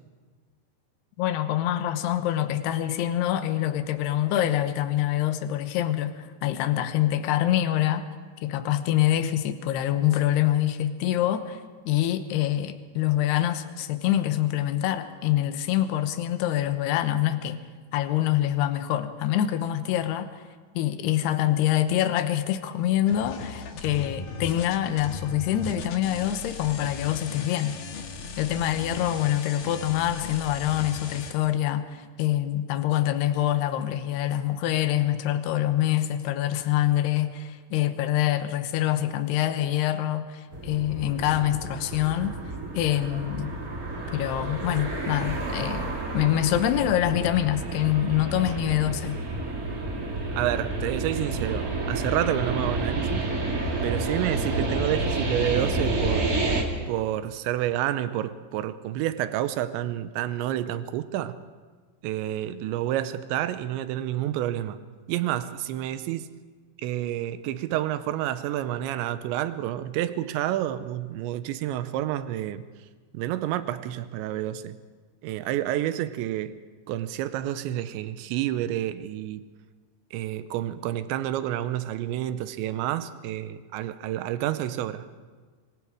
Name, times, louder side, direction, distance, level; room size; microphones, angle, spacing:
voice 1, 1.2-8.1 8.4-11.6 11.9-17.6 17.9-20.3 20.7-27.8 28.4-42.4 42.7-43.5 44.1-49.2, left 12 dB, 75° left, 3.0 m, -25 dB
sound 1, 23.1-31.3, left 4 dB, 55° left, 2.7 m, -38 dB
airplane pass overhead close bright +car pass, 40.5-56.6, right 2 dB, 25° right, 2.1 m, -30 dB
voice 2, 50.3-53.3 53.8-56.3 56.9-61.4 62.0-64.8 65.1-66.3 66.8-72.7 73.1-74.8 75.2-76.6 76.9-79.5 80.1-85.1, right 13 dB, 90° right, 3.1 m, -29 dB
25.0 x 24.5 x 4.9 m
omnidirectional pair, 5.1 m